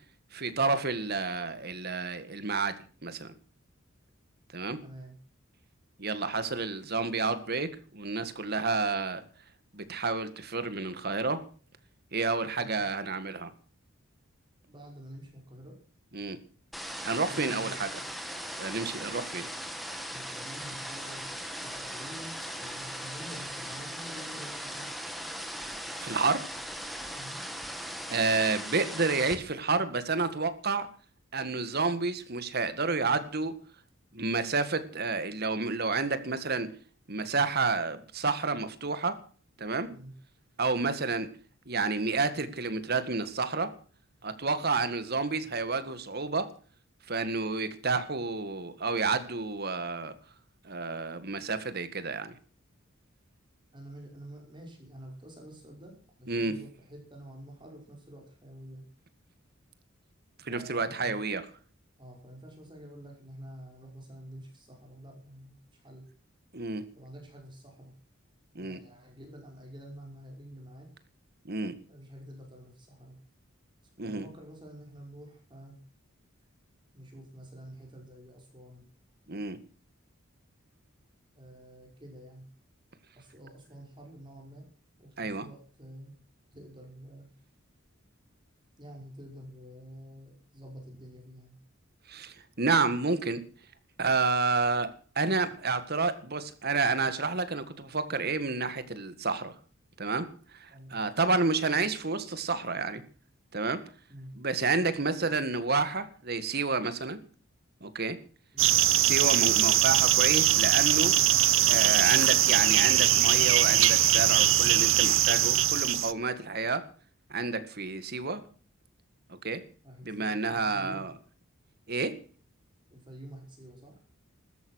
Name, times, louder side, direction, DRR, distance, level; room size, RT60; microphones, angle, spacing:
voice 1, 0.3-2.7 3.0-3.3 4.5-4.8 6.0-9.2 9.7-11.4 12.1-13.5 16.1-16.4 17.0-17.9 18.6-19.5 26.0-26.5 28.1-30.9 31.3-33.5 34.1-36.7 37.1-39.2 39.6-39.9 40.6-41.3 41.7-43.7 44.2-46.5 47.1-50.1 50.6-52.4 56.3-56.5 60.4-61.4 66.5-66.8 68.6-68.8 71.5-71.7 74.0-74.3 79.3-79.6 85.2-85.5 92.1-93.4 94.0-94.9 95.2-99.5 100.0-103.0 103.5-103.8 104.4-107.2 107.8-108.2 109.0-111.1 111.6-116.9 117.3-118.4 119.3-119.6 120.0-121.1 121.9-122.1, right 4 dB, 50° right, 12 dB, 1.8 m, -30 dB
voice 2, 4.8-5.1 12.6-12.8 14.7-15.8 17.1-18.1 20.1-21.3 21.6-24.9 27.1-27.4 39.9-40.1 53.7-58.8 60.5-61.1 62.0-66.1 67.0-68.0 68.6-70.9 71.9-73.2 74.0-75.8 76.9-78.9 81.4-82.5 83.2-84.7 85.0-86.1 86.5-87.3 88.8-91.6 100.7-101.0 104.1-104.3 108.5-108.8 119.8-121.1 122.9-124.0, equal, 25° right, 0 dB, 5.5 m, -48 dB
sound 1, 16.7-29.4, equal, ahead, 2.2 m, -39 dB
sound 2, 108.6-116.1, right 13 dB, 65° right, 0.8 m, -22 dB
16.0 x 13.5 x 6.4 m, 0.40 s
head